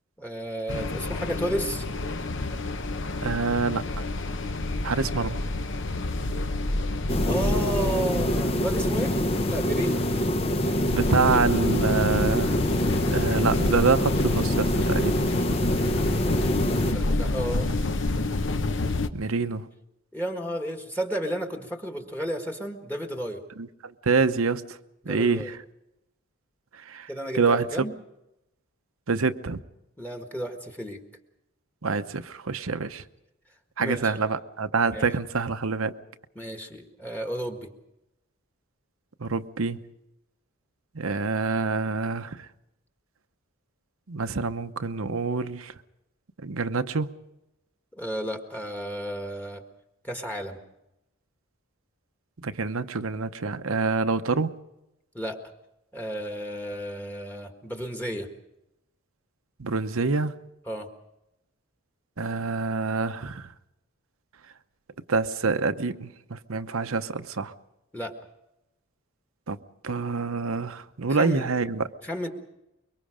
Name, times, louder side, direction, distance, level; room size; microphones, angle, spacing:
voice 1, 0.2-1.8 7.3-10.0 16.7-17.7 20.1-23.4 25.0-25.5 27.1-27.9 30.0-31.0 33.8-34.1 34.9-35.0 36.3-37.7 48.0-49.6 50.0-50.6 55.1-55.4 55.9-58.3 60.7-60.9 67.9-68.1 71.1-71.5 72.0-72.3, right 1 dB, 10° left, 1.6 m, -32 dB
sound 1, 0.7-19.1, left 2 dB, 55° left, 0.9 m, -29 dB
voice 2, 3.2-4.0 4.8-5.4 10.9-12.6 13.1-15.1 19.1-19.7 23.6-24.8 25.0-25.6 26.7-27.7 29.1-29.6 31.8-33.0 33.8-35.9 39.2-39.8 40.9-42.5 44.1-45.7 46.4-47.1 52.4-54.5 59.6-60.3 62.2-63.5 65.1-67.5 69.5-69.6 69.8-71.9, right 4 dB, 75° right, 0.9 m, -26 dB
Room white noise - Room Ambience, 7.1-16.9, equal, 25° left, 0.7 m, -26 dB
24.5 x 23.0 x 5.1 m
head